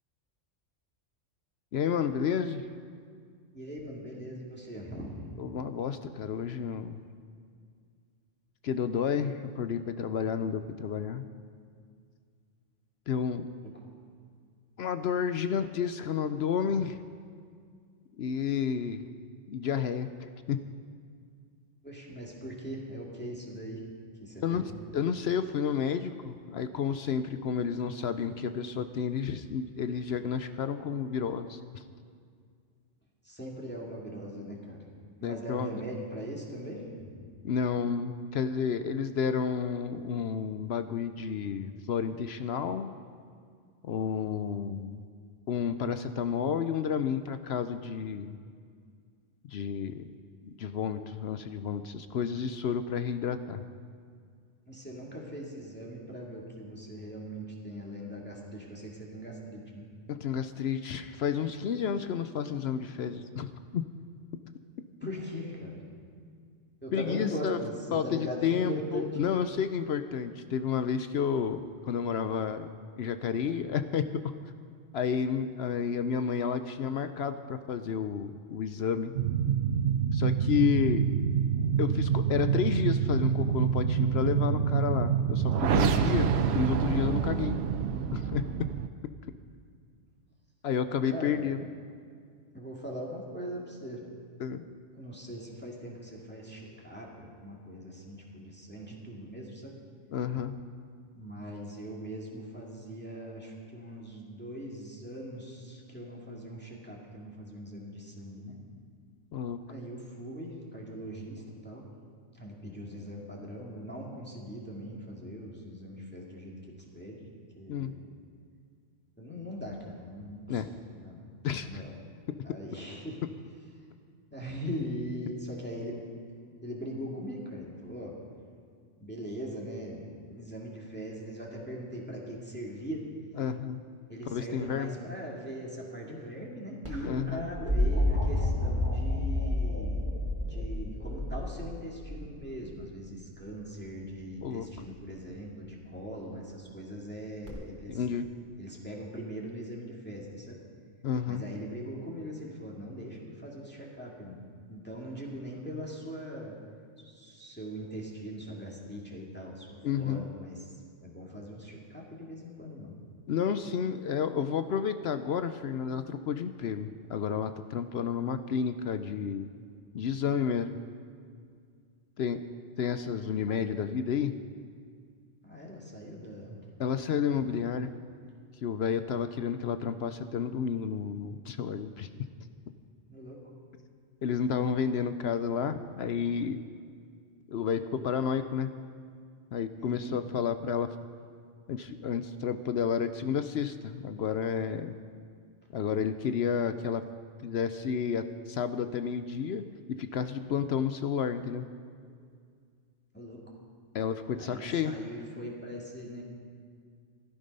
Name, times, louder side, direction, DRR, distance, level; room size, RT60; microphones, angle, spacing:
voice 1, 1.7-2.6 5.4-7.0 8.6-11.2 13.1-13.5 14.8-17.0 18.2-19.0 19.5-20.6 24.4-24.6 24.9-31.8 35.2-35.7 37.4-42.9 43.8-45.0 45.5-48.3 49.5-50.0 50.6-53.6 60.1-63.8 66.9-67.6 67.9-72.7 73.0-74.1 74.9-79.1 80.1-81.1 81.8-87.6 88.1-88.4 90.6-91.6 94.4-94.6 100.1-100.5 109.3-109.6 117.7-117.9 120.5-120.7 121.4-121.8 133.4-133.8 134.3-134.9 137.0-137.5 144.4-144.7 147.9-148.3 151.0-151.4 159.8-160.3 163.3-169.5 169.9-170.8 172.2-172.4 172.8-174.3 176.8-177.9 178.6-182.1 184.2-186.6 187.5-188.7 189.5-190.9 191.7-195.0 195.7-197.0 197.4-199.6 199.9-201.6 203.9-204.9, left 7 dB, 65° left, 10 dB, 0.8 m, -31 dB
voice 2, 3.5-5.3 13.6-13.7 21.8-23.9 24.2-24.8 33.2-34.9 35.2-37.1 54.7-59.9 65.0-65.8 66.8-69.4 81.6-81.7 86.0-86.3 91.1-91.5 92.5-94.1 94.9-99.8 101.1-108.6 109.7-111.9 112.3-117.3 117.5-118.1 119.2-121.2 121.5-121.9 122.4-123.2 123.7-123.9 124.3-126.1 126.6-128.2 129.0-133.0 134.1-140.1 140.4-148.0 148.6-150.6 151.3-156.6 157.0-163.0 175.4-176.6 177.3-177.6 183.1-183.4 189.8-190.2 202.2-202.3 203.1-203.4 204.4-206.2, equal, 10° left, -3 dB, 2.2 m, -41 dB
sound 1, 79.2-88.9, right 7 dB, 65° right, 0.9 m, -27 dB
sound 2, 136.8-142.8 144.4-144.9 147.5-147.6, left 1 dB, 40° right, 2.2 m, -30 dB
15.0 x 12.5 x 5.4 m, 2.1 s
omnidirectional pair, 1.3 m